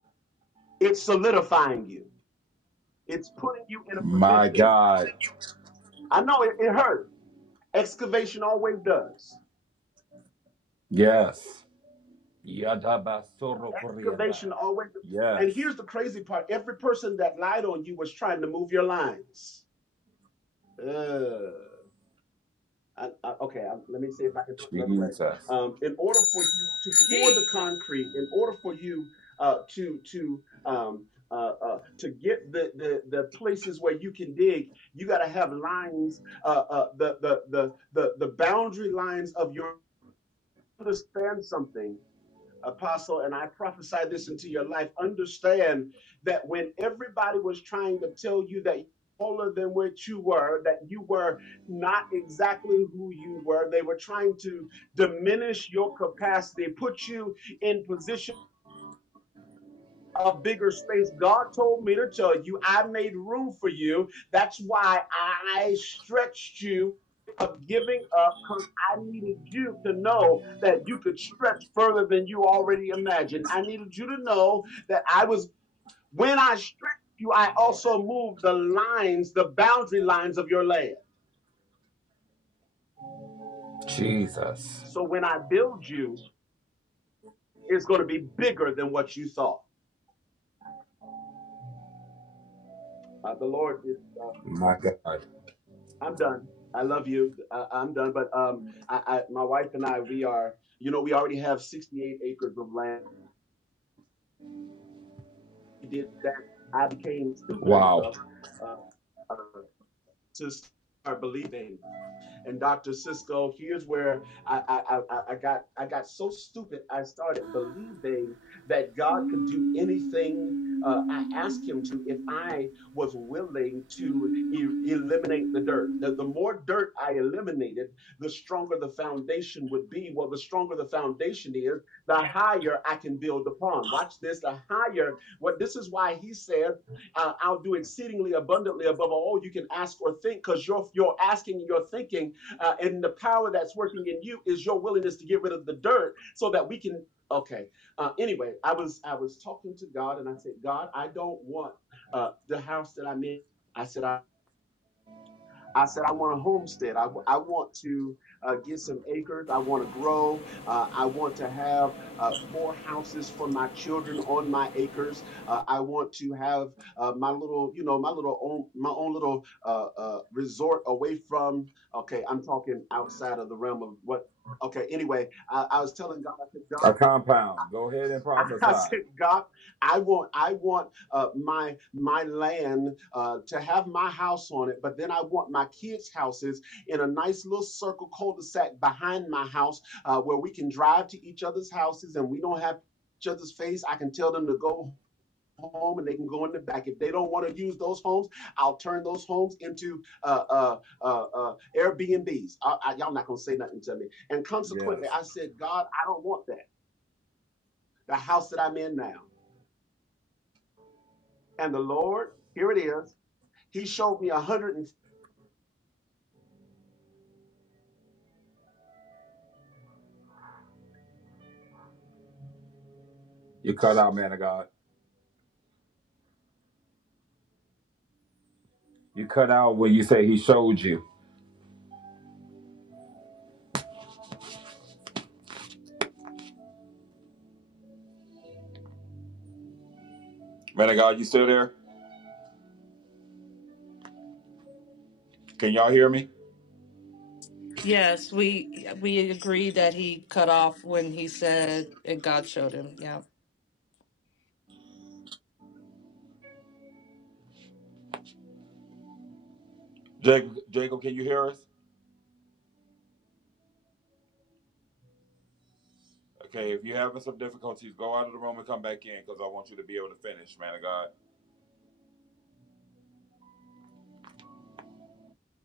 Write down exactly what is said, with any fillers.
It's solidifying you. It's putting you in a position. My God. I know it, it hurt. Excavation always does. Yes. Excavation always does. Yes. And here's the crazy part. Every person that lied on you was trying to move your lines. Uh, I, I, okay, I, let me see if I can do it. Um, in order for you to pour the concrete, in order for you uh, to to um, uh, uh, to get the, the the places where you can dig, you got to have lines, uh, uh, the, the the the the boundary lines of your. Understand something, Apostle, and I prophesy this into your life. Understand that when everybody was trying to tell you that taller than what you were, that you were not exactly who you were, they were trying to diminish your capacity, put you in position of bigger space. God told me to tell you, I made room for you. That's why I stretched you of giving up, because I needed you to know that you could stretch further than you already imagined. I needed you to know that I was, when I stretched you, I also moved the lines, the boundary lines of your land. Jesus. So when I build you, it's going to be bigger than what you thought. Uh, the Lord is. Uh, My God. I'm done. I love you. Uh, I'm done. But um, I, I, my wife and I, we are, you know, we already have sixty-eight acres of land. We did that. I became stupid wow. uh, uh, to start believing. And Doctor Cisco, here's where I, I, I, I got I got so stupid. I started believing that God could do anything uh, I asked him to if I was willing to e- eliminate the dirt. The, the more dirt I eliminated, the stronger the foundation would be. Well, the stronger the foundation is, the higher I can build upon. Watch this. The higher. What this is why he said, uh, I'll do exceedingly abundantly above all you can ask or think, because you're, you're asking and you're thinking. Uh, and the power that's working in you is your willingness to get rid of the dirt so that we can. Okay. Uh, anyway, I was I was talking to God and I said, God, I don't want uh, the house that I'm in. I said, I, I said, I want a homestead. I, I want to uh, get some acres. I want to grow. Uh, I want to have uh, more houses for my children on my acres. Uh, I want to have uh, my little, you know, my little own, my own little uh, uh, resort away from. Okay, I'm talking outside of the realm of what. Okay, anyway, I, I was telling God, I said, God, a compound. Go ahead and prophesy. I said, God, I want, I want uh, my my land uh, to have my house on it, but then I want my kids' houses in a nice little circle cul-de-sac behind my house, uh, where we can drive to each other's houses and we don't have each other's face. I can tell them to go home and they can go in the back. If they don't want to use those homes, I'll turn those homes into uh, uh, uh, uh, Airbnbs. I, I, y'all not going to say nothing to me. And consequently, yes. I said, God, I don't want that. The house that I'm in now. And the Lord, here it is. He showed me a hundred and You cut out, man of God. You cut out when you say he showed you. Man of God, you still there? Can y'all hear me? Yes, we we agree that he cut off when he said and God showed him. Yeah. Jacob, Jacob, can you hear us? Okay, if you're having some difficulties, go out of the room and come back in, because I want you to be able to finish, man of God.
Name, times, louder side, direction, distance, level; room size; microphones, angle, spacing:
voice 1, 0.8-2.1 3.1-4.7 6.1-7.0 7.7-9.3 13.7-14.9 15.4-19.6 20.8-21.8 23.0-25.1 25.5-29.1 29.4-30.4 30.6-31.0 31.3-34.7 34.9-39.7 40.8-42.0 42.6-45.9 46.2-48.8 49.2-58.4 60.1-66.9 67.4-75.4 76.1-81.0 84.9-86.2 87.7-89.6 93.2-94.3 96.0-96.4 96.7-98.6 98.9-100.5 100.8-103.0 105.8-106.4 106.7-108.1 108.6-108.8 109.5-109.6 110.3-110.6 111.0-111.8 112.4-120.5 120.8-127.9 128.2-131.8 132.1-147.0 147.3-147.6 148.0-151.7 152.1-153.4 153.7-154.2 155.7-158.1 158.4-171.6 171.9-174.2 174.6-176.4 176.7-176.9 178.4-178.7 179.2-179.4 179.8-192.8 193.2-194.9 195.6-206.6 208.1-209.2 211.6-212.3 212.6-213.0 213.7-214.8, left 2 dB, ahead, 0.7 m, -28 dB
voice 2, 4.0-5.5 6.0-6.1 10.9-11.6 12.4-14.4 15.1-15.4 24.7-25.4 42.5-42.7 58.7-58.9 69.9-70.0 77.6-77.7 83.0-84.9 87.6-87.7 90.6-92.0 92.7-93.2 94.4-95.3 98.6-98.7 103.0-103.1 104.4-105.1 107.4-108.2 108.6-108.8 111.8-112.4 132.2-132.3 133.8-134.0 155.1-155.3 155.6-155.7 159.5-159.6 162.3-162.4 172.9-173.2 176.8-178.9 204.7-205.0 220.4-220.6 223.6-224.6 229.2-231.1 231.9-232.6 232.9-233.4 233.7-236.7 237.9-238.0 238.3-238.9 239.5-242.5 243.3-244.4 244.7-245.0 245.6-246.5 247.6-247.9 252.4-252.5 255.1-255.2 256.4-257.2 258.5-258.6 259.0-259.3 260.2-261.6 266.5-269.6 269.9-271.1 274.4-274.6, right 3 dB, 25° right, 0.4 m, -26 dB
sound 1, 26.1-28.3, left 7 dB, 65° left, 0.9 m, -25 dB
voice 3, 27.0-27.7 247.8-253.2, left 6 dB, 85° left, 0.4 m, -26 dB
sound 2, 117.4-118.5 119.1-123.0 124.0-126.4, right 3 dB, 90° right, 0.4 m, -31 dB
sound 3, 159.5-165.6, left 2 dB, 35° left, 0.8 m, -43 dB
2.5 x 2.2 x 2.5 m
head